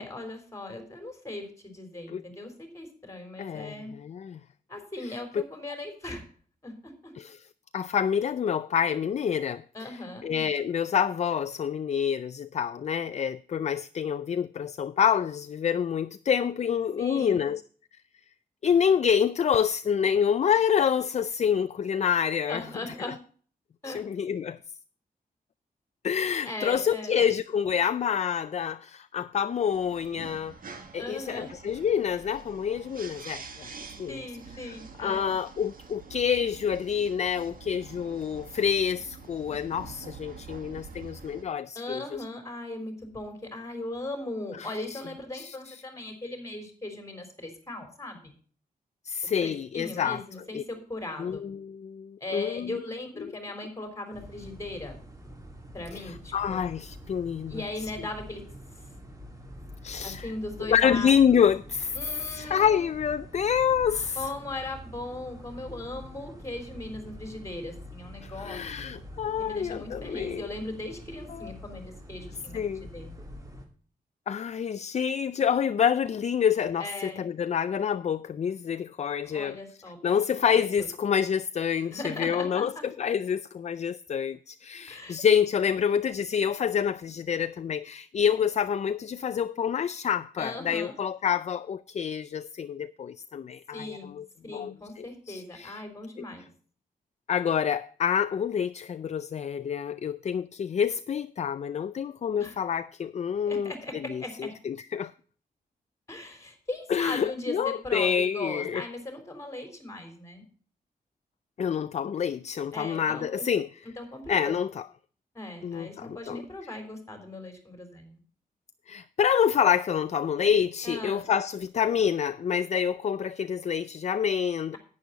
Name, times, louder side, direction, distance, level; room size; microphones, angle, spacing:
voice 1, 0.0-3.9 4.7-6.2 6.6-7.1 9.7-10.2 17.0-17.5 22.5-23.1 23.8-24.0 26.4-27.2 31.0-31.5 34.1-35.3 41.8-48.3 49.4-51.4 52.2-55.0 55.7-56.6 57.5-58.4 60.0-61.3 62.0-62.9 64.2-68.6 69.4-73.2 76.8-77.2 79.2-80.2 80.5-80.9 81.9-82.8 84.9-85.2 90.4-90.9 93.7-94.2 94.4-96.5 102.4-102.6 103.5-104.5 106.1-110.4 112.7-113.5 114.0-114.6 115.3-118.2 120.8-121.2, left 2 dB, 20° left, 3.6 m, -38 dB
voice 2, 3.4-3.7 4.0-4.4 5.0-5.4 7.2-7.4 7.7-17.6 18.6-22.7 23.1-23.2 23.9-24.6 26.0-30.6 30.9-33.7 34.0-34.2 34.6-34.7 35.0-42.2 44.6-45.0 45.3-45.6 49.1-50.2 50.5-50.6 51.2-52.8 53.2-53.3 55.9-57.6 59.8-60.3 60.7-64.2 68.2-70.4 71.3-71.5 72.5-72.9 74.3-79.6 80.0-82.7 83.0-94.3 94.5-95.8 97.3-105.1 106.9-108.8 111.6-113.8 114.3-114.9 115.6-116.4 118.9-124.8, left 8 dB, 45° left, 0.4 m, -27 dB
sound 1, 29.5-41.4, right 5 dB, 65° right, 1.9 m, -46 dB
sound 2, 54.1-73.7, equal, 20° right, 2.7 m, -45 dB
11.0 x 9.7 x 3.9 m
wide cardioid pair, 145°, 16 cm